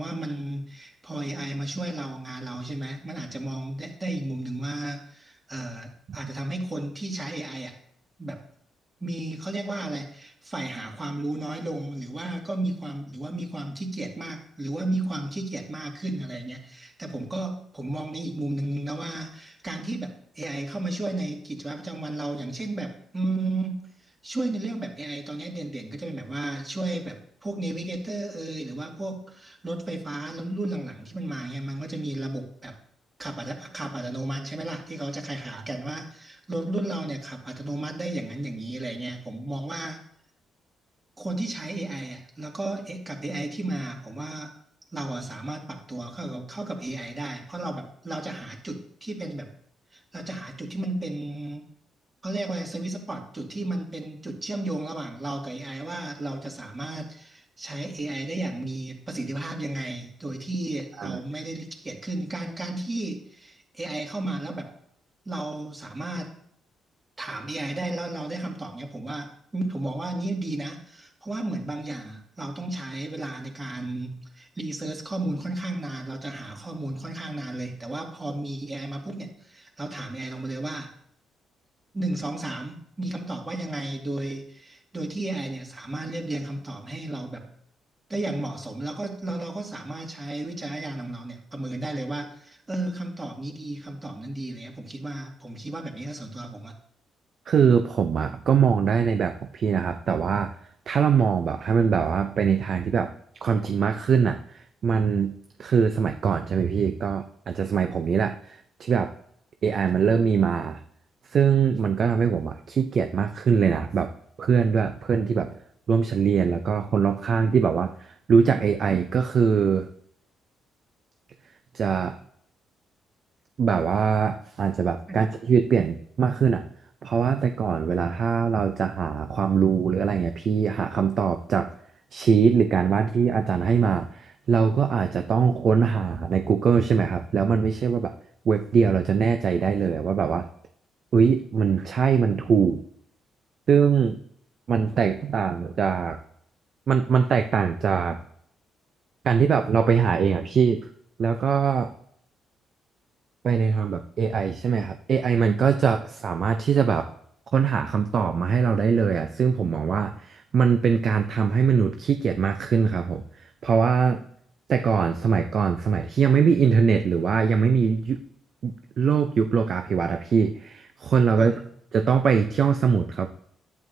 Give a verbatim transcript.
ว่ามันพอ เอ ไอ มาช่วยเรางานเราใช่ไหมมันอาจจะมองได้ได้อีกมุมหนึ่งว่าเอ่ออาจจะทำให้คนที่ใช้ เอ ไอ อ่ะแบบมีเขาเรียกว่าอะไรใฝ่หาความรู้น้อยลงหรือว่าก็มีความหรือว่ามีความขี้เกียจมากหรือว่ามีความขี้เกียจมากขึ้นอะไรเงี้ยแต่ผมก็ผมมองในอีกมุมหนึ่งนะว่าการที่แบบ เอ ไอ เข้ามาช่วยในกิจวัตรประจำวันเราอย่างเช่นแบบอืมช่วยในเรื่องแบบ เอ ไอ ตอนนี้เด่นๆก็จะเป็นแบบว่าช่วยแบบพวก Navigator เอยหรือว่าพวกรถไฟฟ้ารุ่นหลังๆที่มันมาเนี่ยมันก็จะมีระบบแบบขับขับอัตโนมัติใช่ไหมล่ะที่เขาจะขายหากันว่ารถรุ่นเราเนี่ยขับอัตโนมัติได้อย่างนั้นอย่างนี้อะไรเงี้ยผมมองว่าคนที่ใช้ เอ ไอ อ่ะแล้วก็กับ เอ ไอ ที่มาผมว่าเราสามารถปรับตัวเข้ากับเข้ากับ เอ ไอ ได้เพราะเราแบบเราจะหาจุดที่เป็นแบบเราจะหาจุดที่มันเป็นเขาเรียกว่าสวิตช์สปอตจุดที่มันเป็นจุดเชื่อมโยงระหว่างเรากับ เอ ไอ ว่าเราจะสามารถใช้ เอ ไอ ได้อย่างมีประสิทธิภาพยังไงโดยที่เราไม่ได้เกียจขึ้นการการที่ เอ ไอ เข้ามาแล้วแบบเราสามารถถาม เอ ไอ ได้แล้วเราได้คำตอบเนี้ยผมว่าผมมองว่านี่ดีนะเพราะว่าเหมือนบางอย่างเราต้องใช้เวลาในการรีเสิร์ชข้อมูลค่อนข้างนานเราจะหาข้อมูลค่อนข้างนานเลยแต่ว่าพอมี เอ ไอ มาปุ๊บเนี่ยเราถาม เอ ไอ ลงไปเลยว่าหนึ่ง สอง สามมีคำตอบว่ายังไงโดยโดยที่ เอ ไอ เนี่ยสามารถเรียบเรียงคำตอบให้เราแบบได้อย่างเหมาะสมแล้วก็เราเราก็สามารถใช้วิจารณญาณของเราเนี่ยประเมินได้เลยว่าเออคำตอบนี้ดีคำตอบนั้นดีเลยผมคิดว่าผมคิดว่าแบบนี้ก็ส่วนตัวผมอะคือผมอ่ะก็มองได้ในแบบของพี่นะครับแต่ว่าถ้าเรามองแบบให้มันแบบว่าไปในทางที่แบบความจริงมากขึ้นอ่ะมันคือสมัยก่อนใช่ไหมพี่ก็อาจจะสมัยผมนี้แหละที่แบบ เอ ไอ มันเริ่มมีมาซึ่งมันก็ทำให้ผมอ่ะขี้เกียจมากขึ้นเลยนะแบบเพื่อนด้วยเพื่อนที่แบบร่วมชั้นเรียนแล้วก็คนรอบข้างที่แบบว่ารู้จัก เอ ไอ ก็คือจะแบบว่าอาจจะแบบการใช้ชีวิตเปลี่ยนมากขึ้นอ่ะเพราะว่าแต่ก่อนเวลาถ้าเราจะหาความรู้หรืออะไรเงี้ยพี่หาคำตอบจากชีทหรือการบ้านที่อาจารย์ให้มาเราก็อาจจะต้องค้นหาใน Google ใช่ไหมครับแล้วมันไม่ใช่ว่าแบบเว็บเดียวเราจะแน่ใจได้เลยว่าแบบว่าอุ๊ยมันใช่มันถูกซึ่งมันแตกต่างจากมันมันแตกต่างจากการที่แบบเราไปหาเองอ่ะพี่แล้วก็ไปในทางแบบ เอ ไอ ใช่ไหมครับ เอ ไอ มันก็จะสามารถที่จะแบบค้นหาคำตอบมาให้เราได้เลยอ่ะซึ่งผมมองว่ามันเป็นการทำให้มนุษย์ขี้เกียจมากขึ้นครับผมเพราะว่าแต่ก่อนสมัยก่อนสมัยที่ยังไม่มีอินเทอร์เน็ตหรือว่ายังไม่มีโลกยุคโลกาภิวัตน์อะพี่คนเราก็จะต้องไปเที่ยวสมุดครับ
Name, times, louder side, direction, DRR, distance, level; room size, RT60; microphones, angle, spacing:
voice 1, 0.0-7.8 8.2-8.4 9.0-32.7 33.2-40.0 41.2-44.5 44.9-49.5 49.9-51.6 52.2-64.7 65.3-66.3 67.2-80.9 81.9-87.5 88.1-96.7 125.1-125.3 171.3-171.7, right 2 dB, 25° right, 1 dB, 2.2 m, -33 dB
voice 2, 97.5-100.6 100.9-103.1 103.4-109.1 109.6-110.8 111.3-114.1 114.4-115.6 115.9-119.9 121.7-122.2 123.6-126.6 127.0-131.7 132.1-138.1 138.5-140.5 141.1-142.8 143.7-144.2 144.7-146.2 146.9-148.2 149.2-150.9 151.2-151.9 153.4-157.1 157.5-164.2 164.7-168.2 168.6-171.6 171.9-173.3, right 6 dB, 55° right, 6 dB, 0.6 m, -22 dB
11.0 x 9.1 x 2.7 m, 0.67 s
cardioid pair, 90°, 0 cm